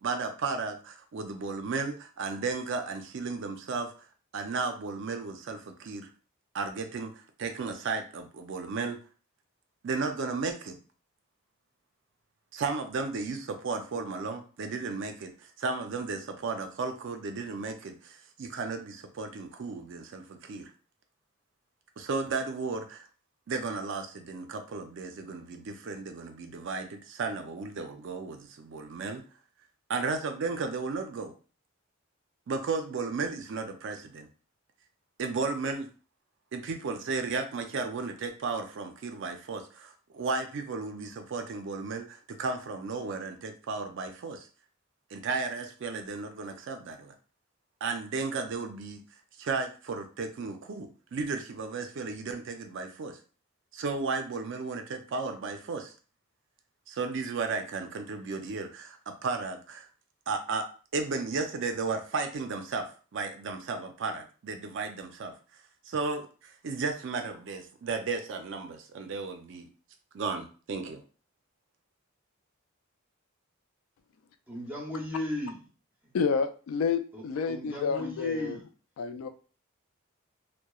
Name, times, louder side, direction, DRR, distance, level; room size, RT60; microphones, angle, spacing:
voice 1, 0.0-3.9 4.3-6.1 6.5-9.0 9.8-10.8 12.5-20.7 22.0-23.1 23.5-29.2 29.9-31.3 32.5-34.3 35.2-35.9 36.5-44.5 45.1-47.1 47.8-49.0 49.4-53.2 53.7-55.9 56.9-59.9 60.3-60.6 60.9-62.9 63.1-65.3 65.9-69.7 70.1-71.0, right 4 dB, 60° right, 6 dB, 0.4 m, -34 dB
voice 2, 74.5-75.6 77.1-77.2 77.5-78.6, left 1 dB, 10° right, -3 dB, 0.7 m, -35 dB
voice 3, 76.1-78.6 79.0-79.3, left 5 dB, 75° left, 8 dB, 0.3 m, -29 dB
2.8 x 2.1 x 2.3 m, 0.38 s
head